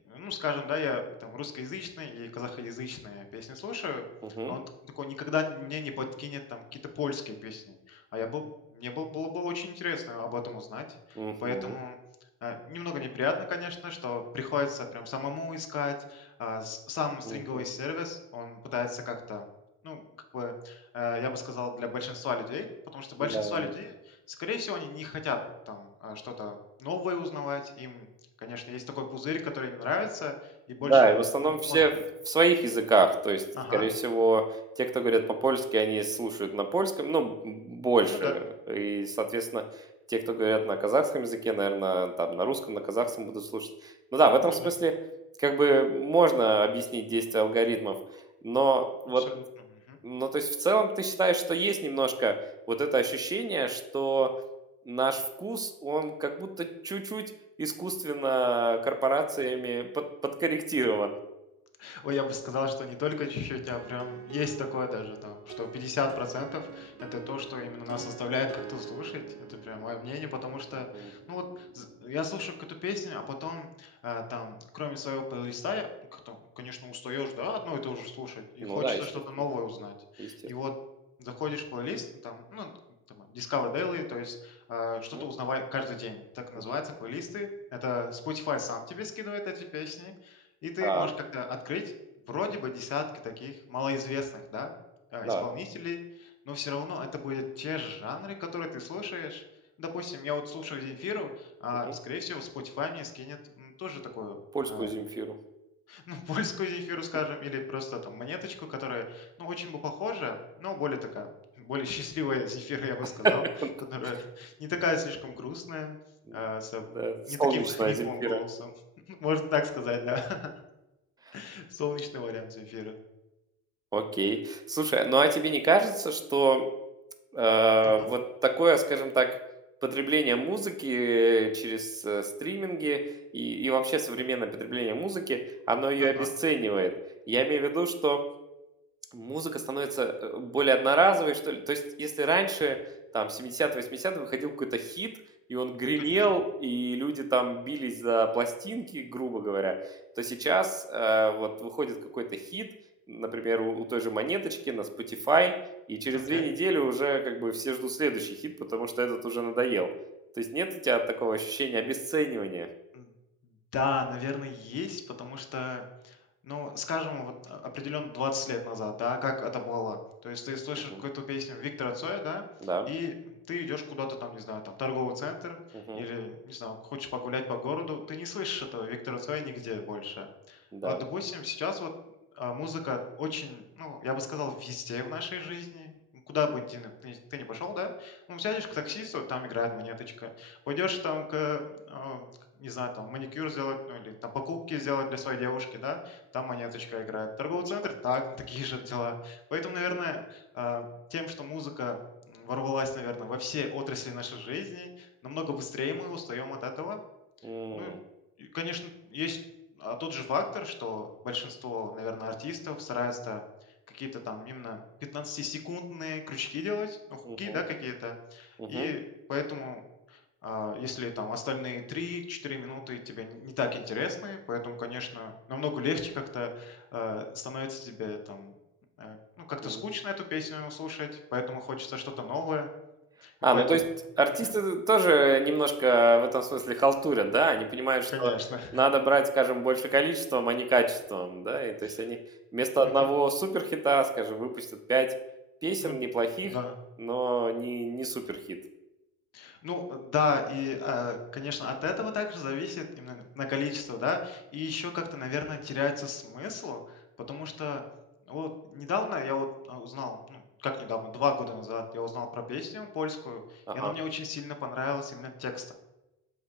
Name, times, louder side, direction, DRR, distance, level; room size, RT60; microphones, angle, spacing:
voice 1, 0.1-4.0 4.5-4.6 5.0-6.6 7.0-12.0 12.4-19.5 19.8-20.0 20.3-25.4 25.7-28.1 28.4-31.2 31.7-31.8 33.5-33.9 38.1-38.3 49.2-49.4 49.7-50.0 61.8-72.5 72.8-80.7 81.2-82.8 83.2-91.9 92.3-94.7 95.1-99.4 99.8-104.4 104.7-104.9 105.9-111.3 111.6-113.4 113.9-116.0 116.3-116.8 117.3-118.7 119.1-120.5 121.3-122.9 128.0-128.1 136.2-136.3 146.0-146.2 156.1-156.4 162.9-163.1 163.7-166.2 166.4-173.1 173.5-181.9 182.3-185.9 186.3-192.3 192.6-202.0 202.3-207.0 207.7-207.9 208.4-209.4 209.8-213.4 213.9-214.8 215.1-219.0 219.3-219.8 220.1-228.5 229.0-229.2 229.5-232.7 233.2-233.8 234.4-234.5 238.1-238.7 241.8-242.1 242.8-243.1 245.8-246.0 246.5-246.7 249.3-257.0 257.3-257.8 258.3-265.7, left 5 dB, 50° left, 6 dB, 0.7 m, -34 dB
voice 2, 11.2-11.8 17.3-17.7 23.2-23.7 30.9-31.9 32.3-33.4 33.7-38.4 38.7-45.0 45.4-48.0 48.4-49.2 50.0-52.4 52.7-54.3 54.9-57.2 57.6-61.1 70.9-71.1 78.6-79.0 80.2-80.3 85.1-85.2 86.7-86.8 90.8-91.1 95.3-95.4 104.5-105.3 113.2-113.4 116.3-116.4 116.9-117.1 117.4-118.4 123.9-126.7 127.3-129.4 129.8-133.0 133.3-136.9 137.3-138.2 139.1-142.8 143.1-145.1 145.5-149.8 150.2-152.3 152.5-152.7 153.1-155.5 155.9-159.9 160.4-162.7 170.9-171.0 172.6-172.9 175.9-176.0 180.7-181.0 207.4-208.0 217.3-217.6 218.6-218.9 229.6-229.8 233.4-233.8 234.2-238.3 238.7-242.2 242.5-245.1 245.6-246.5 247.0-248.6 263.7-263.9, right 3 dB, 10° right, 8 dB, 0.4 m, -27 dB
sound 1, 63.7-73.3, right 8 dB, 60° right, 0.7 m, -45 dB
7.7 x 2.6 x 2.2 m, 0.95 s
cardioid pair, 95°, 33 cm